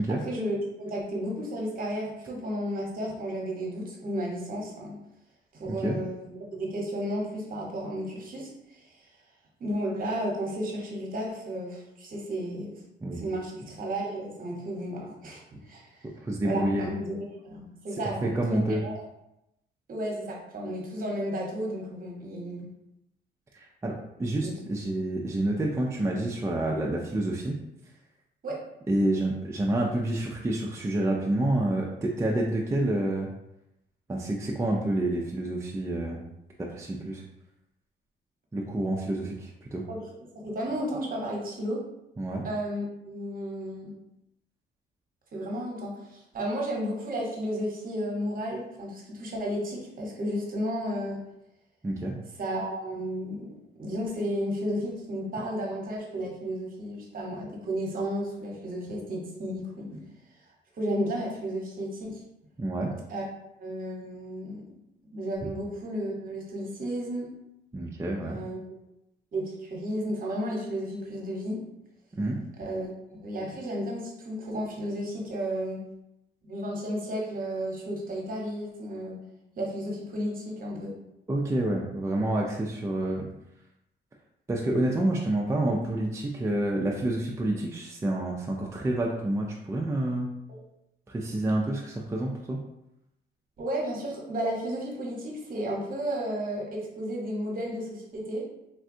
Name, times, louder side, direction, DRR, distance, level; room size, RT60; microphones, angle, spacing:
voice 1, 0.2-5.0 5.5-9.1 9.6-12.7 13.2-16.1 16.4-18.9 19.9-22.7 24.4-24.6 28.4-28.6 39.9-40.1 40.3-41.8 42.4-43.9 45.3-51.2 52.4-53.5 53.8-60.0 60.7-62.2 63.1-63.3 63.6-64.6 65.1-67.3 68.2-68.8 69.3-71.6 72.6-75.8 76.4-79.2 79.6-80.9 90.5-90.6 93.6-98.4, equal, 45° right, -2 dB, 0.9 m, -33 dB
voice 2, 16.2-16.9 18.2-18.8 23.5-23.9 24.2-27.6 28.9-33.3 34.1-36.2 36.6-37.2 38.5-39.8 42.2-42.5 51.8-52.1 62.6-62.9 67.7-68.4 72.1-72.4 81.3-83.3 84.5-90.3 91.1-92.6, right 1 dB, 15° right, -2 dB, 0.4 m, -28 dB
3.5 x 2.2 x 2.6 m, 0.86 s
cardioid pair, 90°, 20 cm